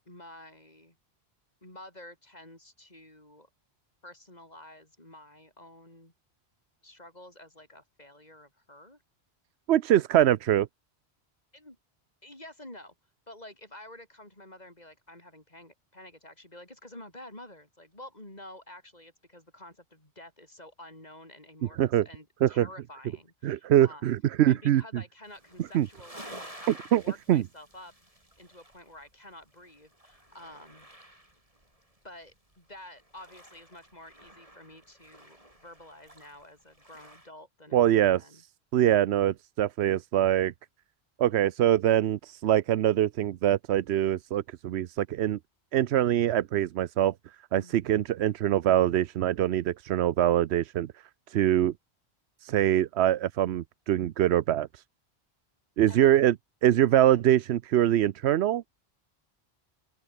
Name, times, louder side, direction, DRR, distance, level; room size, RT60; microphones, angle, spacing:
voice 1, 0.1-1.0 1.6-3.5 4.0-6.1 6.8-9.0 11.5-11.8 12.2-12.9 13.3-24.1 24.5-27.9 28.4-30.9 32.0-38.4 47.5-47.8 55.9-56.1, left 1 dB, 40° left, 5.8 m, -49 dB
voice 2, 9.7-10.7 21.8-22.1 22.4-22.7 23.4-24.8 25.7-25.9 26.9-27.0 27.3-27.4 37.7-38.2 38.7-40.5 41.2-45.4 45.7-47.1 47.5-50.9 51.3-51.7 52.4-54.8 55.8-56.3 56.6-58.6, right 12 dB, 90° right, 0.9 m, -23 dB
sound 1, 25.3-37.3, right 1 dB, 35° right, 6.9 m, -51 dB
open air
omnidirectional pair, 1.1 m